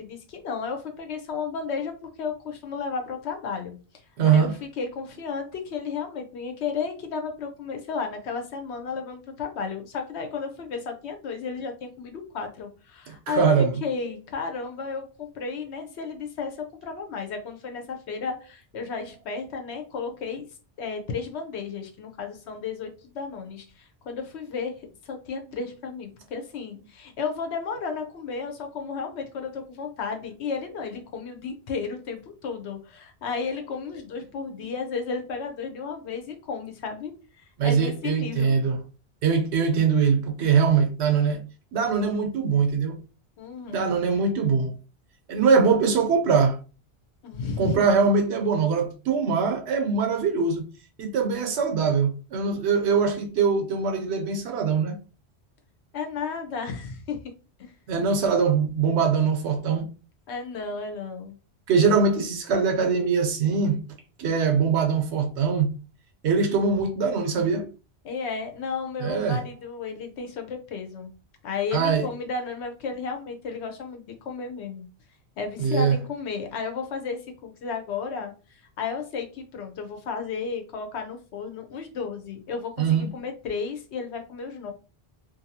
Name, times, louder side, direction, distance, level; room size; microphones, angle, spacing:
voice 1, 0.0-3.8 4.3-16.6 16.8-20.5 20.8-37.1 37.6-38.6 43.4-43.9 47.2-47.9 55.9-57.2 57.6-57.7 60.3-61.4 68.0-71.1 71.4-74.9 75.4-78.3 78.8-84.7, left 5 dB, 80° left, 1.0 m, -33 dB
voice 2, 4.2-4.5 13.3-13.7 37.6-38.8 39.2-41.4 41.7-43.0 43.6-44.7 45.3-46.6 47.6-50.7 51.0-55.0 57.9-59.9 61.7-63.8 64.2-65.7 66.2-67.7 69.0-69.4 71.7-72.1 75.6-76.0 82.8-83.1, right 5 dB, 80° right, 0.9 m, -22 dB
2.6 x 2.3 x 2.7 m
omnidirectional pair, 1.1 m